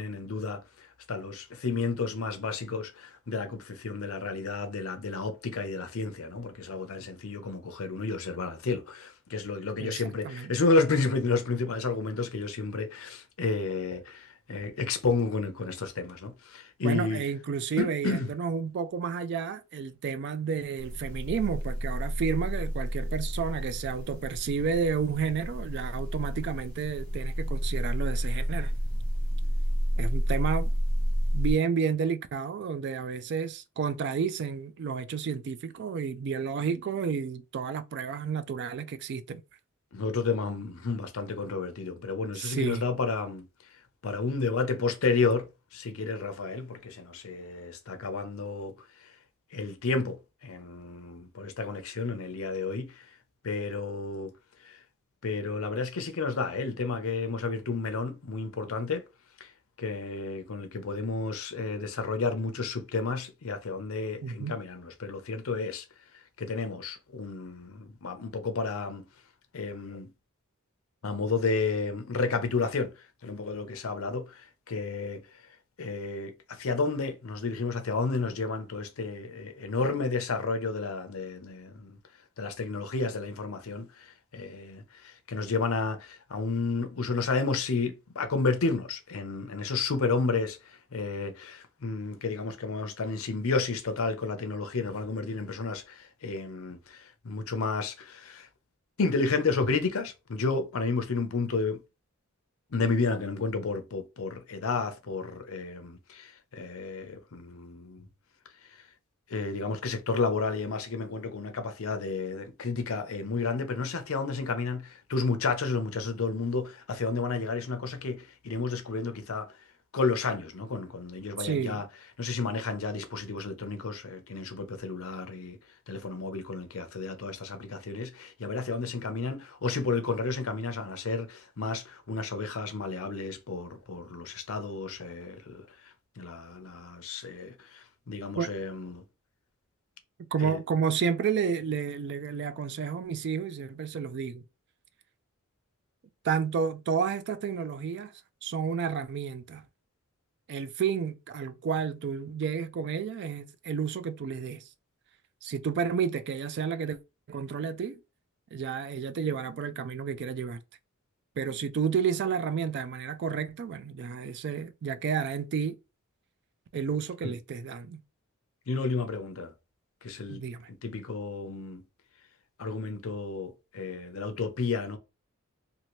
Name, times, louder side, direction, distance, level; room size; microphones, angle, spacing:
voice 1, 0.0-17.2 17.8-18.3 39.9-43.5 44.0-48.7 49.0-49.1 49.5-53.1 53.4-54.3 54.6-54.8 55.2-59.0 59.4-59.5 59.8-65.9 66.4-69.1 69.5-70.1 71.0-72.9 73.2-75.4 75.8-82.0 82.4-98.5 99.0-101.8 102.7-108.1 108.7-108.8 109.3-119.6 119.9-121.8 122.2-125.6 125.9-139.0 140.4-140.6 167.2-167.3 168.7-169.5 170.0-170.4 170.8-171.8 172.6-175.0, left 4 dB, 70° left, 0.6 m, -31 dB
voice 2, 9.8-10.5 16.8-28.7 30.0-30.7 31.3-39.4 42.4-42.8 64.2-64.5 121.4-121.8 138.4-138.5 140.2-144.4 146.2-148.1 148.4-149.6 150.5-154.6 155.4-157.0 157.3-158.0 158.5-160.6 161.4-165.8 166.7-168.0 170.3-170.7, right 6 dB, 55° right, 0.3 m, -31 dB
sound 1, 20.8-31.5, equal, 5° left, 1.0 m, -30 dB
2.8 x 2.5 x 3.0 m
head